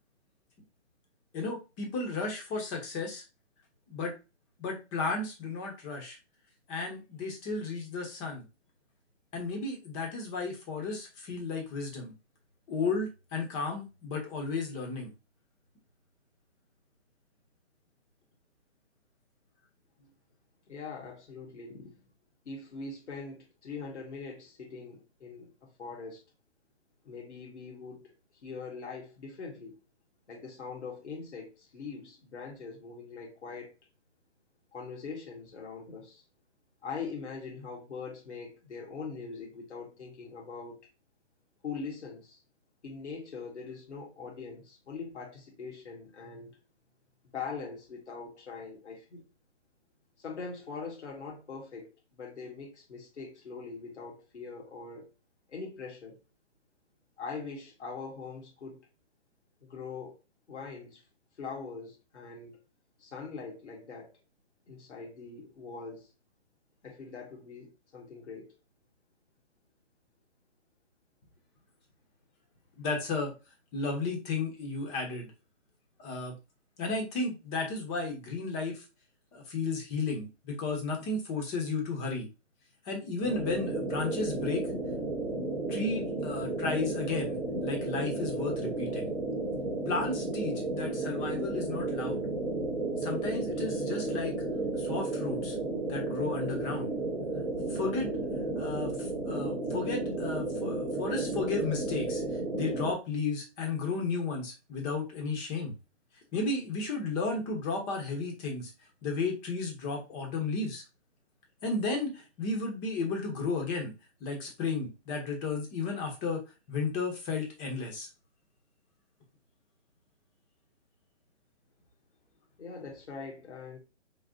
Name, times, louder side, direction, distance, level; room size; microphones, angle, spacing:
voice 1, 1.3-3.2 3.9-4.1 4.6-6.2 6.7-8.4 9.3-12.1 12.7-15.1 72.8-73.3 73.7-75.3 76.0-76.3 76.8-78.8 79.3-82.3 82.9-84.6 85.7-89.1 89.9-92.2 93.0-94.4 94.8-95.6 95.9-96.9 97.7-98.1 98.5-102.2 102.6-105.7 106.3-108.7 109.0-110.8 111.6-113.9 114.2-116.4 116.7-118.1, left 4 dB, 20° left, 1.1 m, -33 dB
voice 2, 20.7-21.9 22.4-26.2 27.0-28.1 28.4-29.8 30.3-33.7 34.7-36.2 36.8-40.8 41.6-42.4 42.8-46.6 47.3-49.2 50.2-55.1 55.5-56.1 57.2-58.8 59.6-60.2 60.5-61.0 61.4-62.6 63.0-64.2 64.7-66.1 66.8-68.5 122.6-123.8, left 4 dB, 70° left, 1.7 m, -42 dB
sound 1, 83.2-102.9, right 2 dB, 5° right, 0.9 m, -33 dB
4.1 x 3.9 x 2.6 m
figure-of-eight pair, 140°, 35 cm